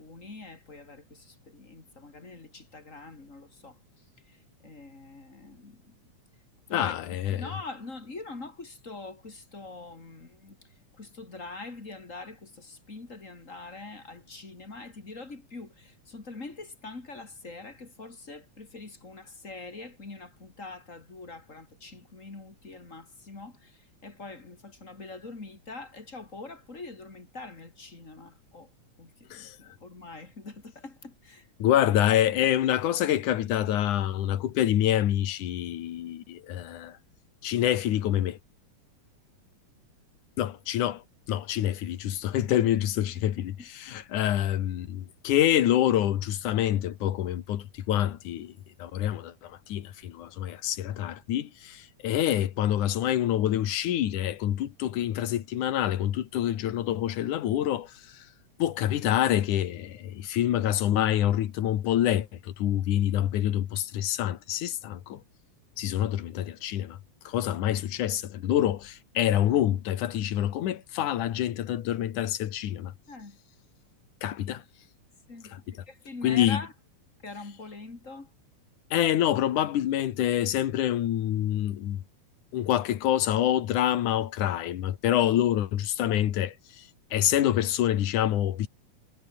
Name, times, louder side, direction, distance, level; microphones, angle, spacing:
voice 1, 0.0-5.9 6.7-6.9 7.3-10.6 10.9-28.7 29.0-31.5 32.4-32.5 42.5-42.7 43.1-43.7 73.1-73.4 75.3-76.7 77.2-78.3, left 3 dB, 25° left, 3.2 m, -44 dB
voice 2, 6.7-7.5 29.3-29.6 31.6-37.0 37.4-38.4 40.4-41.0 41.3-48.5 48.8-58.3 58.6-65.2 65.8-67.0 67.2-72.9 74.2-74.6 75.5-75.6 76.2-76.6 78.9-82.0 82.5-88.7, left 12 dB, 90° left, 2.9 m, -26 dB
omnidirectional pair, 3.4 m